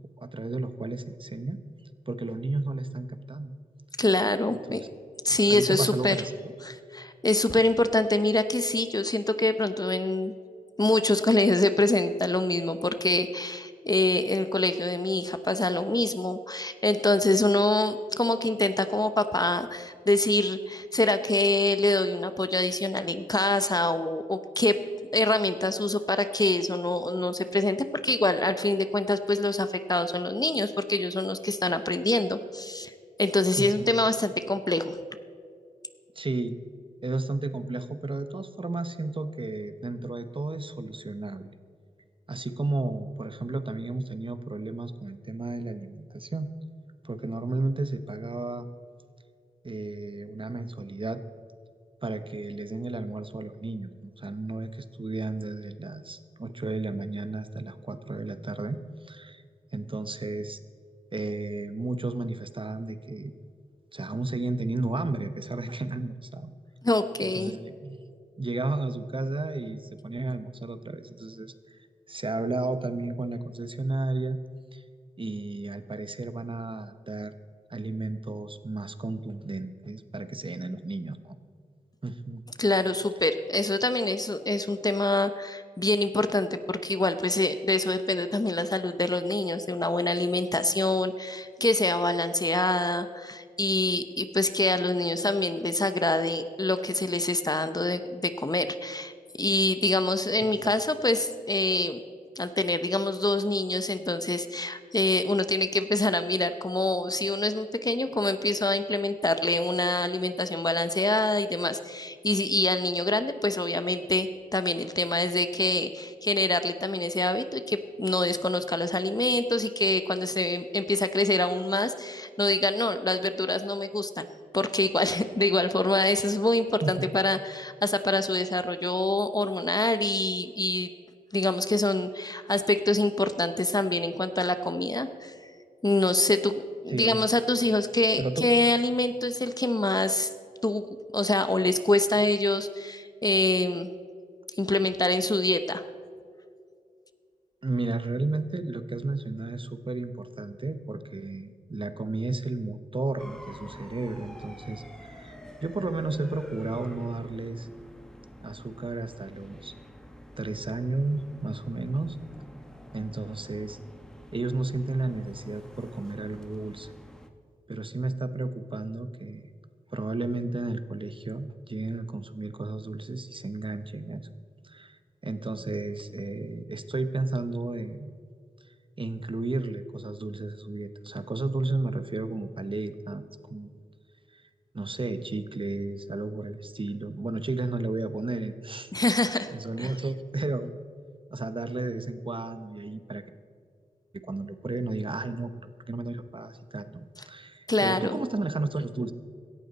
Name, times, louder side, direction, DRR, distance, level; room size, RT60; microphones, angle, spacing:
voice 1, 0.2-1.6 2.1-3.6 4.5-4.9 5.5-6.5 33.6-33.9 36.1-36.6 37.0-41.5 42.3-46.5 47.0-48.7 49.6-51.2 52.0-58.8 59.0-59.4 59.7-60.6 61.1-63.3 63.9-66.5 67.2-68.1 68.4-71.8 72.1-74.4 74.7-74.8 75.2-77.3 77.7-81.4 82.0-82.4 100.6-100.7 126.8-127.0 136.9-137.1 138.2-138.4 147.6-157.7 158.4-159.7 160.4-162.2 162.9-163.8 164.3-166.9 167.7-169.5 169.9-174.3 174.6-178.2 179.0-183.2 183.5-183.8 184.3-184.4 184.7-188.9 189.5-190.7 191.3-193.2 194.3-199.1, right 2 dB, 35° right, 11 dB, 1.0 m, -33 dB
voice 2, 4.0-4.8 5.2-6.2 6.6-10.3 10.8-24.7 25.1-32.9 33.2-35.0 66.8-67.5 82.6-99.1 99.4-102.0 102.4-124.3 124.5-130.9 131.3-135.3 135.8-140.3 140.6-140.8 141.1-143.9 144.6-145.8 188.9-189.9 197.7-198.2, left 2 dB, 25° left, 10 dB, 0.8 m, -25 dB
sound 1, 153.2-167.3, equal, 5° left, 1.5 m, -47 dB
17.5 x 14.0 x 4.1 m, 2.2 s
wide cardioid pair, 85°, 15 cm